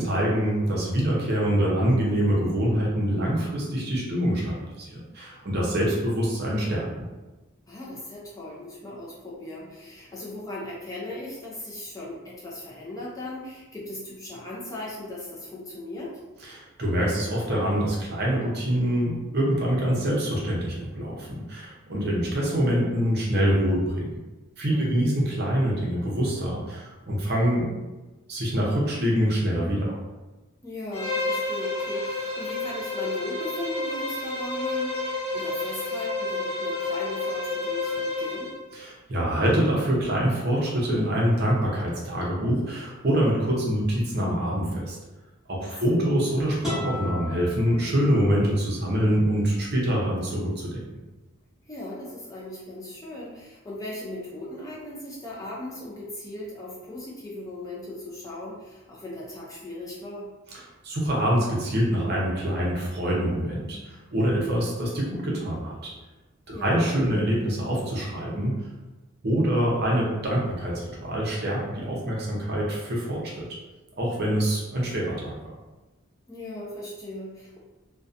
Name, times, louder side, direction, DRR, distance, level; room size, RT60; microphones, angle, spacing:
voice 1, 0.0-7.1 16.4-24.1 24.6-27.8 28.3-29.9 38.7-45.0 45.5-50.8 60.8-65.9 66.5-68.5 69.2-73.4 74.0-75.3, equal, 50° right, -4 dB, 0.6 m, -25 dB
voice 2, 7.7-16.2 24.7-25.1 30.6-38.5 45.6-46.0 51.7-60.3 66.5-66.8 76.3-77.6, left 1 dB, 15° left, -6 dB, 0.4 m, -38 dB
Bowed string instrument, 30.9-38.6, left 3 dB, 90° left, 0.8 m, -30 dB
sound 1, 46.6-48.5, left 2 dB, ahead, 0.8 m, -35 dB
2.7 x 2.1 x 2.4 m, 1.1 s
head